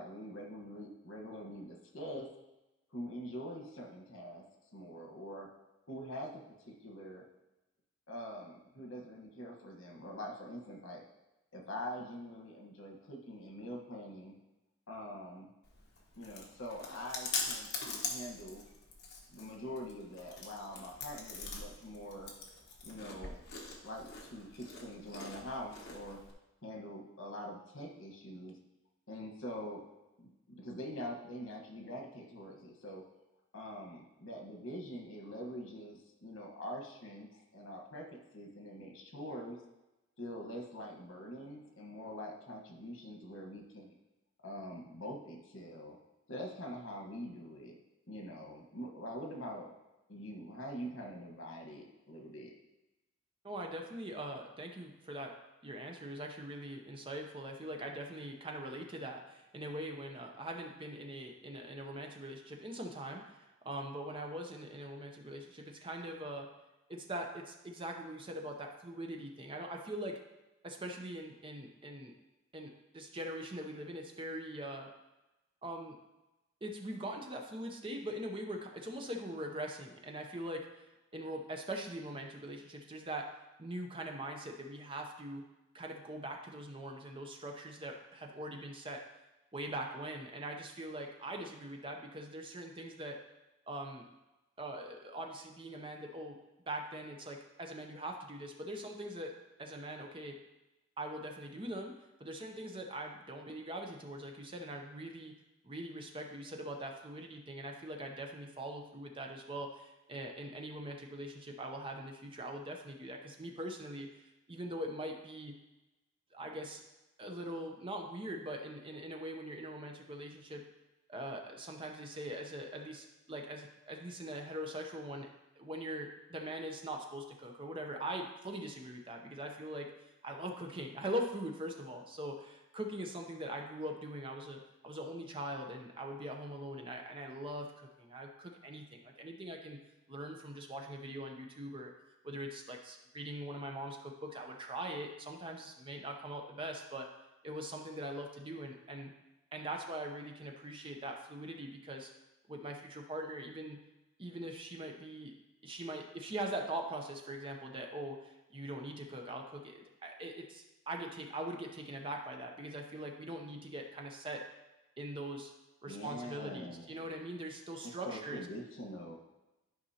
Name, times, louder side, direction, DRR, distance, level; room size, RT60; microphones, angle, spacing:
voice 1, 0.0-2.3 2.9-4.4 4.7-5.5 5.9-6.3 6.6-7.2 8.1-11.0 11.5-14.3 14.9-15.5 16.1-18.6 19.3-22.3 22.8-23.4 23.8-26.2 26.6-28.6 29.1-29.8 30.2-33.0 33.5-39.6 40.2-44.0 44.4-46.0 46.3-47.8 48.1-49.7 50.1-52.5 165.8-167.1 167.8-169.2, equal, 75° left, 1 dB, 1.3 m, -44 dB
Chewing mastication, 15.6-26.3, left 4 dB, 50° left, 1.2 m, -43 dB
voice 2, 53.4-55.4 55.6-66.5 66.9-70.2 70.6-72.1 72.5-74.9 75.6-76.0 76.6-83.3 83.6-85.4 85.7-89.0 89.5-93.2 93.7-94.1 94.6-96.4 96.7-100.4 101.0-101.9 102.2-105.4 105.6-115.6 116.3-116.8 117.2-120.7 121.1-125.3 125.6-139.8 140.1-141.9 142.2-147.1 147.4-149.1 149.5-152.1 152.5-153.8 154.2-155.3 155.6-164.4 165.0-165.5 165.8-168.5, right 1 dB, 25° right, 2 dB, 0.6 m, -42 dB
12.0 x 5.2 x 2.8 m, 1.0 s
head